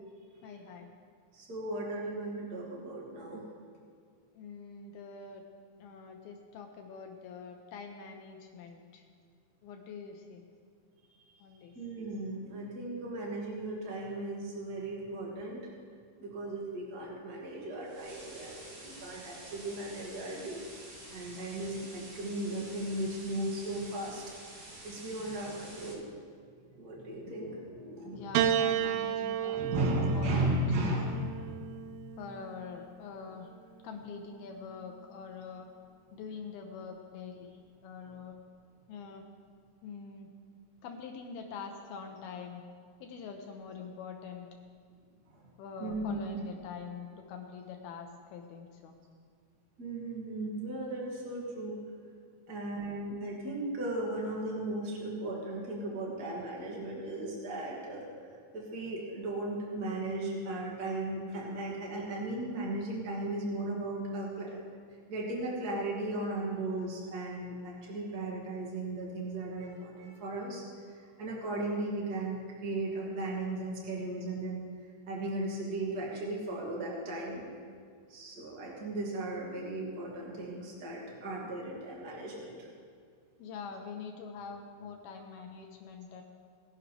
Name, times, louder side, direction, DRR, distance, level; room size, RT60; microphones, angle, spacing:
voice 1, 0.4-0.9 4.3-5.4 5.8-9.1 9.6-10.4 11.4-11.8 28.1-30.8 32.2-33.5 33.8-35.7 36.1-38.4 38.9-39.2 39.8-40.3 40.8-42.6 43.0-44.5 45.6-49.0 52.5-52.9 83.4-86.2, left 5 dB, 75° left, 3 dB, 2.3 m, -45 dB
voice 2, 1.3-3.4 11.7-15.6 16.2-20.6 21.1-24.2 24.8-26.1 26.7-28.3 29.4-31.0 45.3-45.4 45.8-46.4 49.8-51.8 52.5-58.0 58.5-64.6 65.1-70.6 71.0-74.6 75.1-77.5 78.1-82.6, right 2 dB, 30° right, -3 dB, 1.9 m, -36 dB
sound 1, 17.8-25.9, right 1 dB, 45° right, 3.5 m, -49 dB
Piano, 28.4-32.8 33.9-34.6, right 10 dB, 80° right, 2.6 m, -33 dB
20.5 x 11.0 x 3.4 m, 2.1 s
omnidirectional pair, 5.3 m